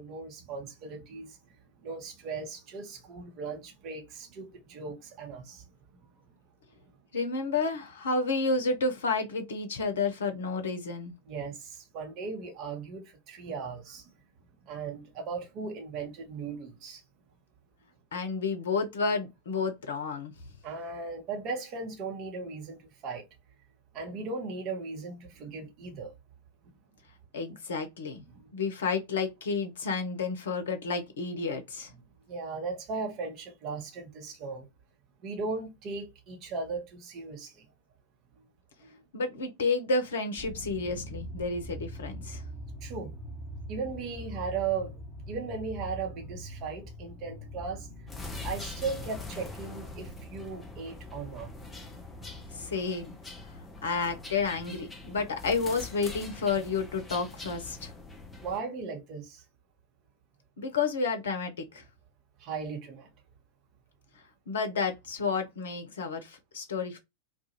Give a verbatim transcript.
No responsibilities, no stress, just school lunch breaks, stupid jokes, and us. Remember how we used to fight with each other for no reason? Yes, one day we argued for three hours and about who invented noodles. And we both were both wrong. And but best friends don't need a reason to fight, and we don't need a reason to forgive either. Exactly. We fight like kids and then forget like idiots. Yeah, that's why our friendship lasted this long. We don't take each other too seriously. But we take the friendship seriously. There is a difference. True. Even we had a even when we had our biggest fight in tenth class, I still kept checking if you ate or not. Same. I acted angry, but I was waiting for you to talk first. Why are we like this? Because we are dramatic. Highly dramatic. But that's what makes our f- story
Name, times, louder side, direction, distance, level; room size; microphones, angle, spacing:
voice 1, 0.0-1.4 1.8-5.7 11.3-14.1 14.6-17.0 20.6-23.3 23.9-26.1 28.3-28.4 32.3-34.7 35.2-37.7 42.8-43.1 43.7-45.0 45.3-47.9 48.4-51.5 58.4-59.4 62.4-63.1, right 4 dB, 35° right, 0.9 m, -37 dB
voice 2, 7.1-11.1 18.1-20.3 27.3-28.2 28.5-31.9 39.1-42.4 52.5-53.1 53.8-57.9 60.6-61.8 64.5-67.0, left 4 dB, 65° left, 0.5 m, -31 dB
sound 1, 40.4-52.8, equal, 10° right, 1.0 m, -43 dB
sound 2, 48.1-58.6, left 3 dB, 10° left, 0.5 m, -44 dB
2.3 x 2.1 x 2.8 m
figure-of-eight pair, 90°, 0 cm